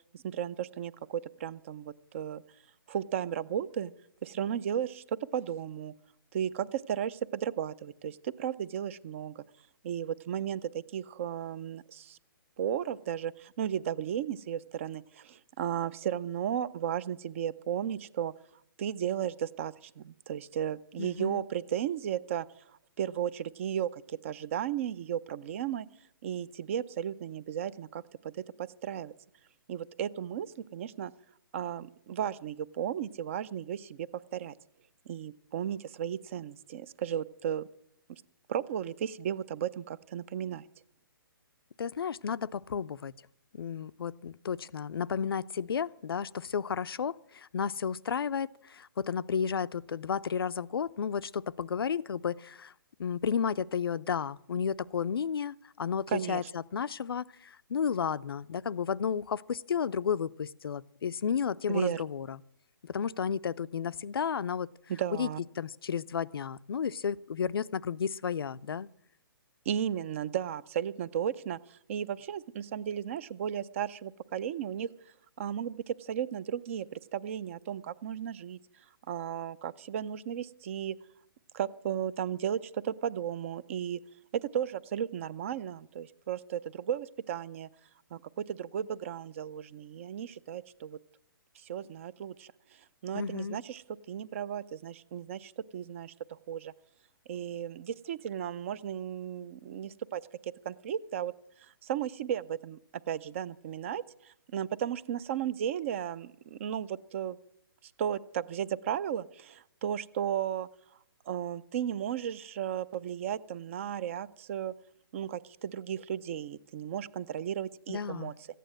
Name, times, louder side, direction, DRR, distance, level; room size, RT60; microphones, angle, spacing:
voice 1, 0.1-2.4 2.9-3.9 4.2-5.9 6.3-9.4 9.8-12.2 12.6-18.3 18.8-22.5 23.0-25.9 26.2-28.3 28.6-29.1 29.7-31.1 31.5-34.5 35.1-37.7 38.1-38.2 38.5-40.6 56.1-56.4 61.7-62.0 64.9-65.4 69.7-74.9 75.4-78.6 79.1-81.0 81.5-84.0 84.3-87.7 88.1-91.0 91.6-92.5 93.0-93.8 94.1-96.1 96.5-96.7 97.3-101.3 101.8-102.8 103.1-107.4 108.0-110.7 111.3-114.7 115.1-118.3, right 9 dB, 35° right, 19 dB, 0.4 m, -34 dB
voice 2, 21.0-21.4 41.8-43.1 43.5-52.7 53.0-62.4 62.8-64.7 65.1-65.3 65.6-68.9 93.1-93.6 117.9-118.3, left 7 dB, 85° left, 16 dB, 0.4 m, -32 dB
14.5 x 9.2 x 7.6 m, 0.71 s
hypercardioid pair, 155°, 12 cm